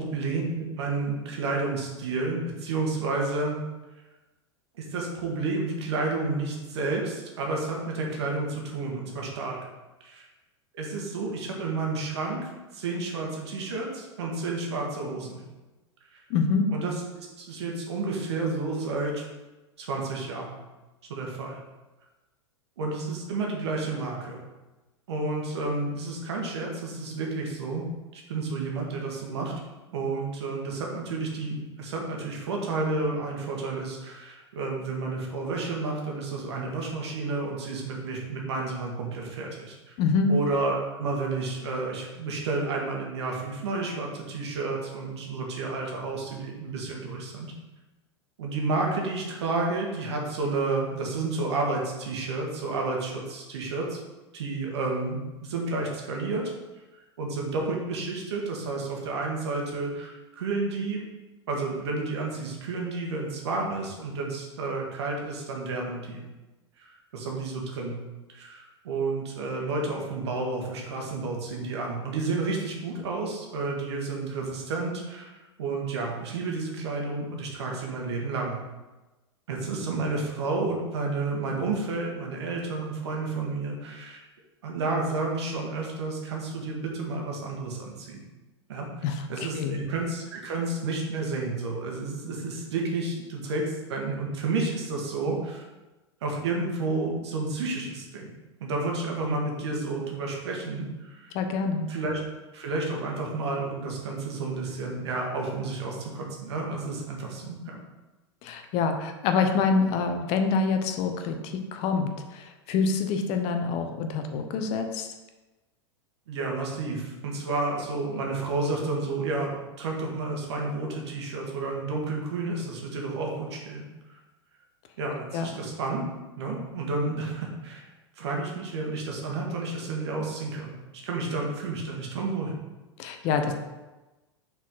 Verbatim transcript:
Problem beim Kleidungsstil, beziehungsweise ist das Problem die Kleidung nicht selbst, aber es hat mit der Kleidung zu tun, und zwar stark. Es ist so, ich habe in meinem Schrank zehn schwarze T-Shirts und zehn schwarze Hosen. Mhm. Und das ist jetzt ungefähr so seit zwanzig Jahren so der Fall. Und es ist immer die gleiche Marke. Und ähm, es ist kein Scherz, es ist wirklich so. Ich bin so jemand, der das so macht. Und äh, das hat natürlich die, es hat natürlich Vorteile. Ein Vorteil ist, äh, wenn meine Frau Wäsche macht, dann ist das eine Waschmaschine und sie ist mit, mit, mit meinen Sachen komplett fertig. Mhm. Oder mal wenn ich, äh, ich bestelle einmal im Jahr fünf neue schwarze T-Shirts und sortiere alte aus, die ein bisschen durch sind. Und die Marke, die ich trage, die hat so eine, das sind so Arbeits-T-Shirts, so Arbeitsschutz-T-Shirts, die ähm, sind leicht skaliert und sind doppelt beschichtet. Das heißt, auf der einen Seite kühlen die, also wenn du die anziehst, kühlen die, wenn es warm ist, und wenn es äh, kalt ist, dann wärmen die. Das haben die so drin. Und äh, Leute auf dem Bau, auf dem Straßenbau ziehen die an. Und die sehen richtig gut aus, äh, die sind resistent. Und ja, ich liebe diese Kleidung und ich trage sie mein Leben lang. Jetzt ist so meine Frau, meine, mein Umfeld, meine Eltern, Freunde von mir, sagen schon öfters, kannst du dir bitte mal was anderes anziehen? Ja? Es ist, ihr könnt es nicht mehr sehen. So. Es, ist, es ist wirklich, du trägst, ein, und für mich ist das so, auch irgendwo so ein psychisches Ding. Und da wollte ich einfach mal mit dir so drüber sprechen. Ja, gerne. Vielleicht, vielleicht auch einfach mal, um das Ganze so ein bisschen, ja, auch um sich auszukotzen. Ja? Das ist einfach so. Ja, ja, aber ich meine, äh, wenn da jetzt so Kritik kommt, fühlst du dich denn dann auch unter Druck gesetzt? Ja, massiv. Und zwar so, meine Frau sagt dann so, ja, trag doch mal das weinrote T-Shirt oder ein dunkelgrünes, das wird dir doch auch gut stehen. Ja, dann ziehe ich Ja. das an, ne? Und dann frage ich mich, während ich das anhabe, weil ich das dann wieder ausziehen kann. Ich kann mich da, fühle mich da nicht dran wohl. Ja, das,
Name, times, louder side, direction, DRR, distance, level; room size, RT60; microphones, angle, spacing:
voice 1, 0.0-3.6 4.8-9.6 10.0-10.3 10.8-15.4 16.1-16.2 16.7-19.3 19.8-20.6 21.1-21.6 22.8-24.4 25.1-27.8 28.1-29.5 29.9-40.0 40.3-47.5 48.4-54.0 54.3-55.2 55.4-56.5 57.2-61.0 61.5-66.2 66.8-68.0 68.3-78.6 79.5-84.2 84.6-88.2 88.7-95.6 96.2-98.3 98.6-101.3 101.9-102.2 102.5-107.6 116.3-123.8 124.1-124.2 125.0-126.1 126.4-127.8 128.2-130.7 131.0-132.5, right 3 dB, 70° right, 0 dB, 1.5 m, -31 dB
voice 2, 16.3-16.7 40.0-40.3 89.0-89.8 101.3-101.9 108.4-115.1 125.3-125.5 133.0-133.5, left 5 dB, 45° left, 6 dB, 0.7 m, -26 dB
6.2 x 4.1 x 3.8 m, 1.1 s
hypercardioid pair, 95°, 15 cm